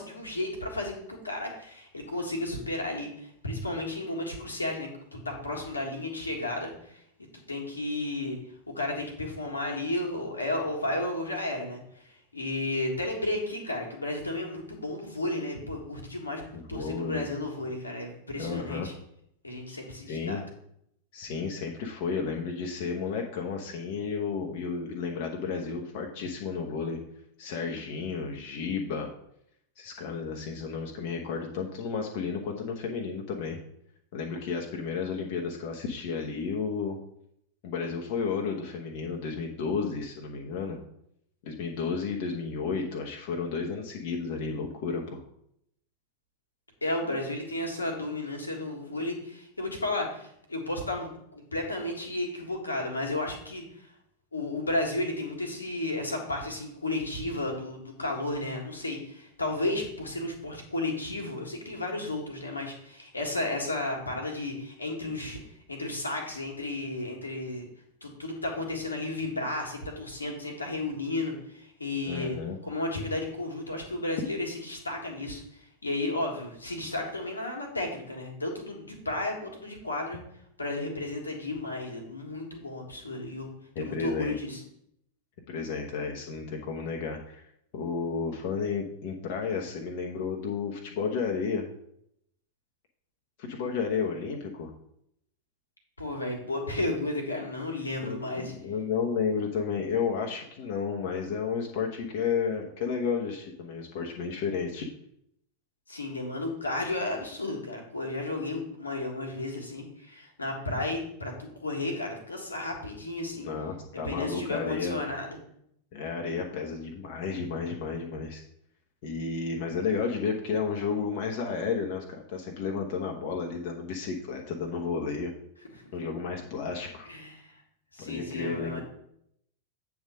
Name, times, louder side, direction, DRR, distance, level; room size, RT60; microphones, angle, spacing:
voice 1, 0.0-7.0 7.5-8.4 8.7-16.4 16.7-18.9 19.4-20.4 46.8-53.9 54.3-65.4 65.7-67.7 68.0-75.4 75.8-80.2 80.6-84.6 96.0-98.5 105.9-113.5 114.0-115.4 127.1-127.6 127.9-128.8, left 2 dB, 80° left, 0 dB, 1.8 m, -33 dB
voice 2, 16.5-17.3 18.4-18.9 19.7-19.8 20.1-20.4 21.1-27.0 27.4-29.1 29.8-33.6 34.1-37.0 37.6-40.8 41.4-45.2 72.1-72.6 83.7-84.3 85.5-87.4 87.7-91.7 93.4-94.7 98.0-104.9 113.4-115.0 115.9-118.4 119.0-125.3 125.9-127.1 128.0-128.8, left 5 dB, 50° left, 1 dB, 1.1 m, -32 dB
8.6 x 3.6 x 6.4 m, 0.73 s
figure-of-eight pair, 90°, 0 cm